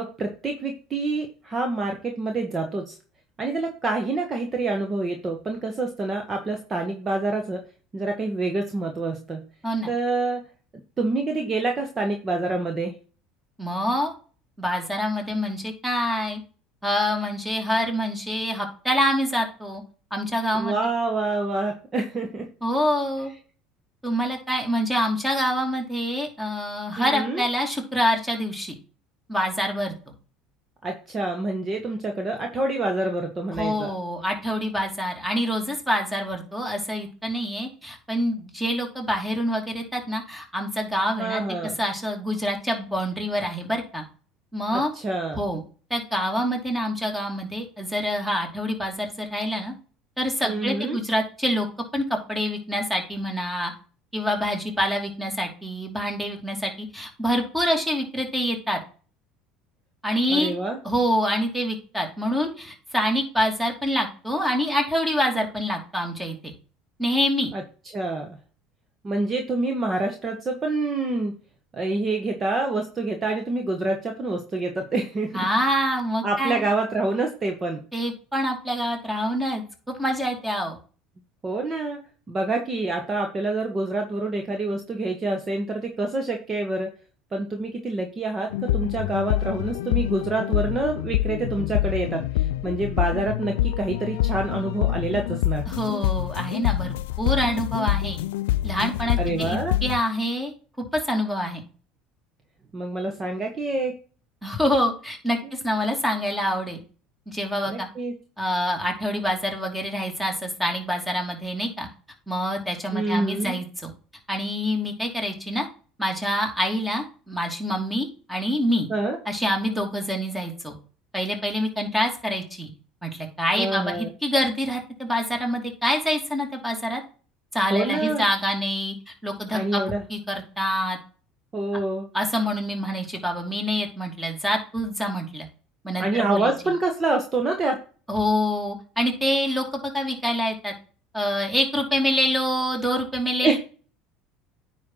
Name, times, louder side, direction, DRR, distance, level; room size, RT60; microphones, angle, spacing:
voice 1, 0.0-2.9 3.4-7.6 7.9-9.4 9.9-10.4 11.0-12.9 20.5-22.4 27.0-27.4 30.8-33.9 41.2-41.8 44.7-45.4 50.4-51.0 60.3-60.8 67.5-67.6 67.9-68.4 69.0-71.3 71.7-75.5 76.2-77.8 81.4-82.0 82.3-86.9 87.3-95.7 99.2-99.7 102.7-103.9 107.6-108.1 112.9-113.6 118.9-119.2 123.5-124.1 127.7-128.2 129.5-130.0 131.5-132.1 136.0-137.8 143.4-143.6, right 2 dB, 30° right, 4 dB, 1.5 m, -27 dB
voice 2, 13.6-14.1 14.6-16.4 16.8-19.8 20.1-20.8 22.6-23.3 24.0-28.8 29.3-29.9 33.5-41.4 41.8-44.0 44.5-44.9 45.3-45.6 45.9-49.7 50.2-51.7 51.9-53.7 54.1-58.8 60.0-60.5 60.8-66.5 67.0-67.5 75.3-76.6 77.9-80.8 95.7-98.2 98.6-100.5 100.9-101.6 104.4-106.8 107.3-107.9 108.4-111.9 112.3-113.9 114.3-115.7 116.0-118.9 119.3-120.7 121.1-122.7 123.0-127.0 127.5-131.0 132.1-135.5 135.8-136.5 138.1-140.7 141.1-143.6, equal, 10° right, 3 dB, 2.7 m, -26 dB
sound 1, 88.5-100.0, left 15 dB, 75° left, 0.4 m, -26 dB
9.4 x 4.7 x 4.0 m, 0.38 s
hypercardioid pair, 75°, 0 cm